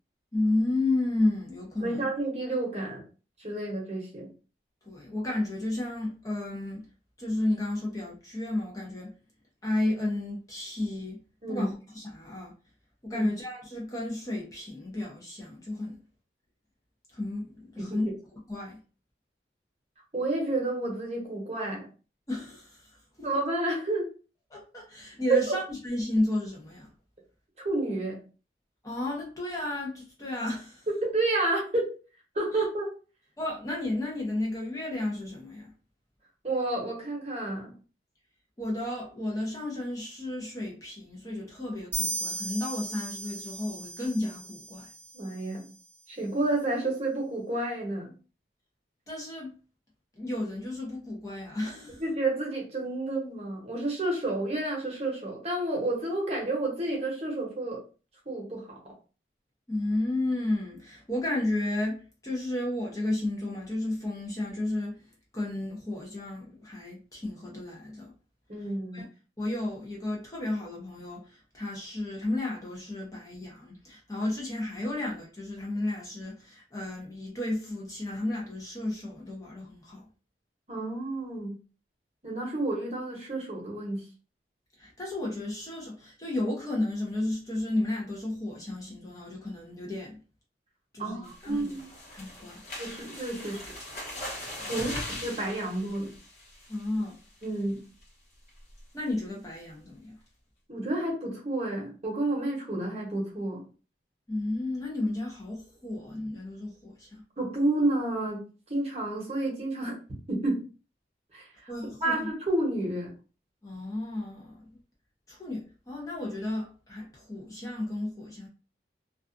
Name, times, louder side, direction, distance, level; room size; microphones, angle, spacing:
voice 1, 0.3-2.1 4.8-6.9 7.2-9.1 9.6-11.2 11.5-12.5 13.0-16.0 17.1-18.8 22.3-23.3 24.5-26.9 28.8-30.9 32.5-32.6 33.4-35.7 38.6-44.9 49.1-49.5 50.2-52.0 59.7-65.0 65.3-68.1 68.9-69.1 69.4-80.1 84.8-90.2 90.9-91.8 92.1-92.6 94.6-95.0 95.4-95.5 96.7-97.2 98.9-100.2 104.3-107.2 111.7-112.3 113.6-114.8 115.3-118.5, left 2 dB, 20° left, 0.6 m, -33 dB
voice 2, 1.8-3.0 3.4-4.3 11.4-11.7 13.1-13.2 17.8-18.0 20.1-21.9 23.2-24.1 25.3-25.5 27.6-28.2 31.0-31.9 32.3-32.9 36.4-37.7 45.1-45.7 46.1-48.1 52.0-57.8 58.3-58.7 68.5-69.0 80.7-81.5 82.2-84.0 91.0-91.9 92.8-93.7 94.7-94.9 95.2-96.1 97.4-97.8 100.7-103.6 107.4-110.0 110.3-110.7 111.3-111.7 112.0-113.1, right 2 dB, 35° right, 0.9 m, -30 dB
sound 1, 41.9-45.5, right 3 dB, 85° right, 0.7 m, -36 dB
sound 2, 91.2-97.0 97.4-97.7 98.0-98.1 98.5-98.8, left 1 dB, 40° left, 1.0 m, -40 dB
2.4 x 2.3 x 2.5 m
head